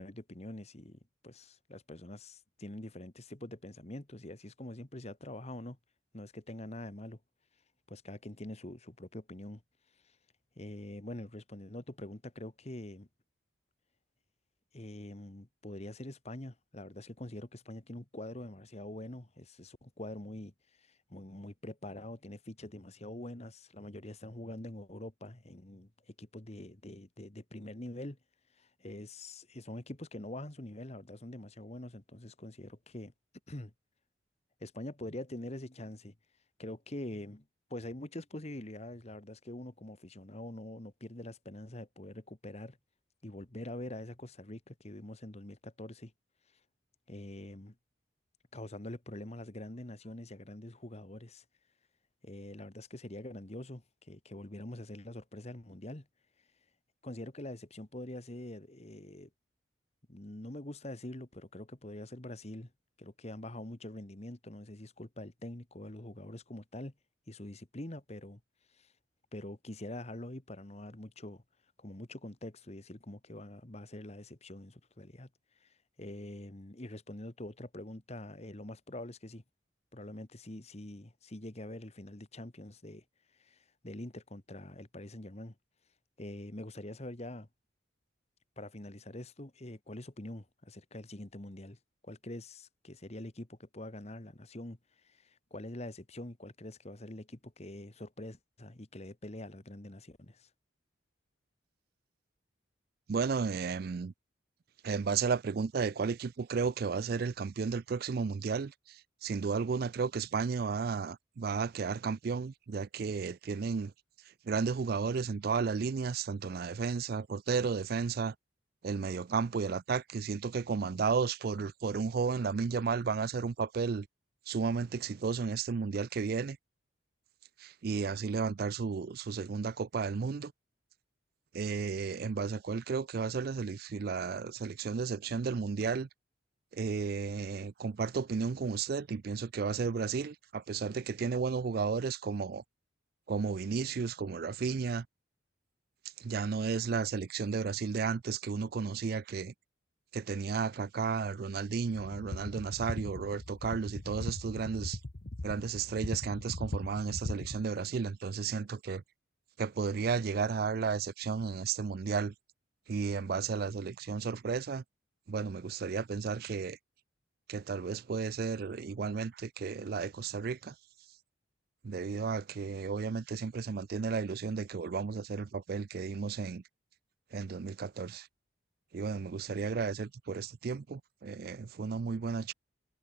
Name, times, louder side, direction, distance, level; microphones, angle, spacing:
voice 1, 0.0-5.8 6.1-7.2 7.9-9.6 10.0-10.2 10.6-13.1 14.7-28.2 28.5-33.1 33.5-33.7 34.6-36.1 36.6-37.4 37.7-42.8 43.2-46.1 47.1-47.7 48.5-51.4 52.2-56.1 57.0-59.3 60.1-62.7 63.0-66.9 67.3-68.4 68.7-68.9 69.3-71.4 71.8-75.3 75.6-79.4 79.9-83.0 83.3-85.5 86.2-87.5 88.6-100.5, left 1 dB, 35° left, 1.5 m, -45 dB
voice 2, 103.1-104.1 104.8-113.9 114.2-118.3 118.8-124.1 124.5-126.6 127.6-130.5 131.5-136.1 136.7-142.6 143.3-145.1 146.0-149.5 150.1-155.0 155.4-159.0 159.6-162.3 162.9-164.8 165.3-166.8 167.5-170.8 171.8-176.6 177.3-178.3 178.9-182.5, right 5 dB, 50° right, 0.4 m, -33 dB
sound 1, 151.9-157.6, left 1 dB, 50° left, 1.1 m, -39 dB
head